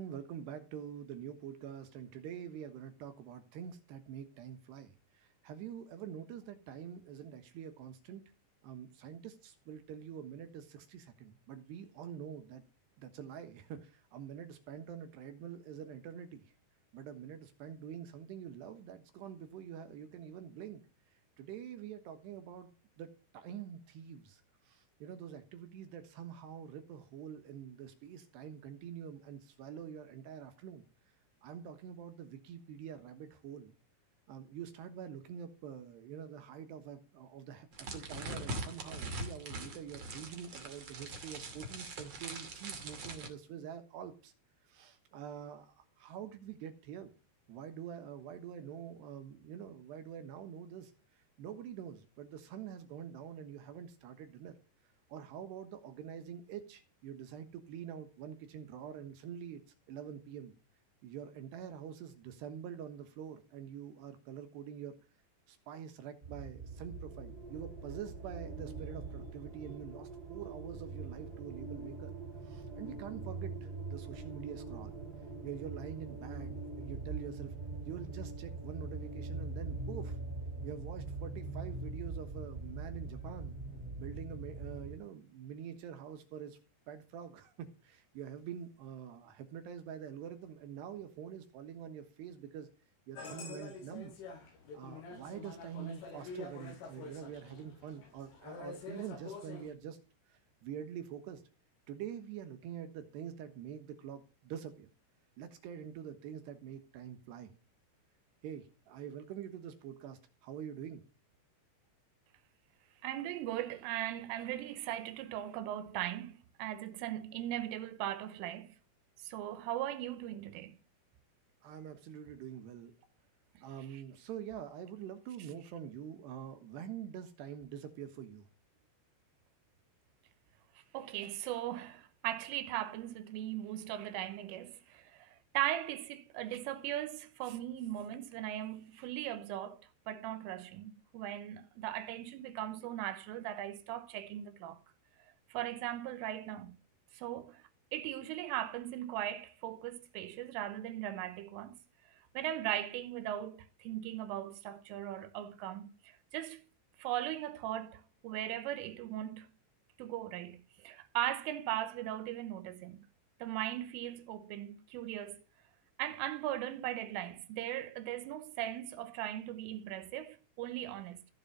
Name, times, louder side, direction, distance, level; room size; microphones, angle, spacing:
voice 1, 0.0-8.2 8.6-12.6 13.0-16.4 16.9-20.8 21.4-22.7 23.0-30.8 31.4-33.7 34.3-44.3 44.7-47.1 47.5-50.9 51.4-54.5 55.1-59.6 59.9-60.5 61.0-64.9 65.5-72.1 72.5-75.0 75.4-77.5 77.8-80.2 80.6-83.6 84.0-86.6 86.9-92.7 93.1-94.1 94.7-100.0 100.3-101.4 101.9-104.9 105.4-107.5 108.4-111.0 121.6-122.9 123.6-128.4, right 9 dB, 70° right, 3.1 m, -46 dB
sound 1, 37.7-43.3, right 2 dB, 40° right, 2.8 m, -42 dB
sound 2, 66.2-85.0, right 3 dB, 20° right, 4.5 m, -43 dB
sound 3, 93.2-99.7, left 4 dB, 90° left, 6.9 m, -47 dB
voice 2, 113.0-118.8 119.2-120.8 130.9-144.8 145.5-146.8 147.1-147.6 147.9-151.8 152.4-156.6 157.0-159.5 160.0-163.0 163.4-165.4 166.0-171.2, right 13 dB, 90° right, 3.6 m, -39 dB
15.5 x 7.1 x 6.7 m
omnidirectional pair, 5.6 m